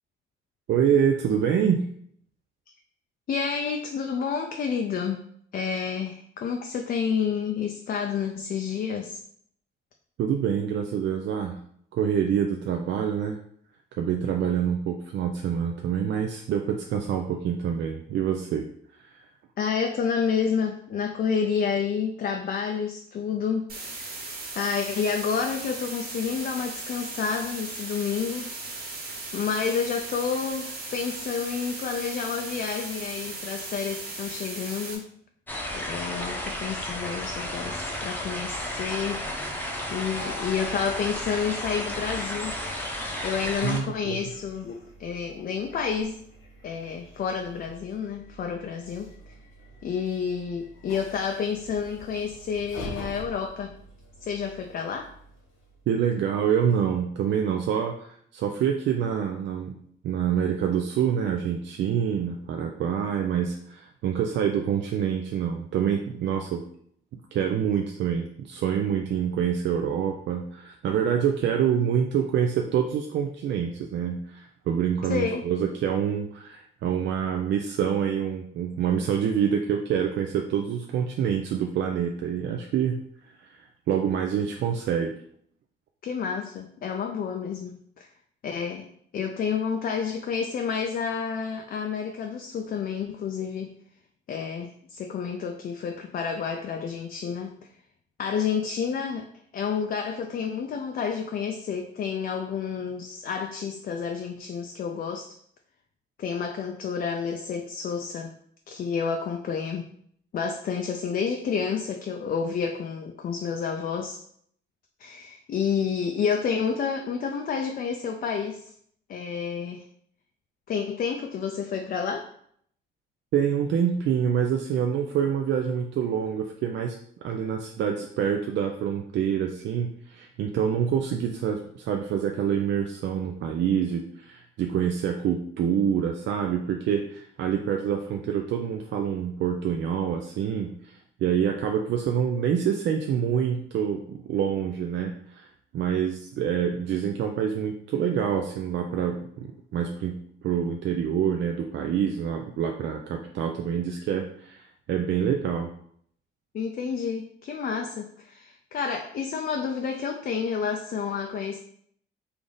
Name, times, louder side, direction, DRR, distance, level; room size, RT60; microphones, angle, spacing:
voice 1, 0.7-1.9 10.2-11.6 11.9-13.4 14.0-18.6 19.0-19.1 36.4-36.5 43.6-44.2 55.9-59.8 60.0-66.6 67.3-83.6 83.9-85.1 123.3-126.9 127.2-145.5 145.7-150.2 150.4-155.7, right 8 dB, 65° right, 3 dB, 0.4 m, -26 dB
voice 2, 3.3-5.2 5.5-9.2 19.6-24.1 24.6-28.5 29.3-35.0 35.7-42.6 43.2-46.2 46.6-49.1 49.8-53.8 54.2-55.1 75.1-75.4 86.0-88.1 88.4-88.9 89.1-93.7 94.3-97.5 98.2-99.3 99.5-105.4 106.2-108.3 108.7-109.9 110.3-114.2 115.0-118.7 119.1-119.8 120.7-122.3 156.5-161.6, left 6 dB, 50° left, 4 dB, 0.4 m, -29 dB
sound 1, 23.7-34.9, right 3 dB, 50° right, 1.3 m, -37 dB
sound 2, 35.5-43.8, left 1 dB, 10° left, 0.8 m, -33 dB
Train, 38.8-56.0, left 1 dB, 85° left, 1.4 m, -47 dB
3.4 x 2.5 x 3.8 m, 0.65 s
cardioid pair, 90°, 20 cm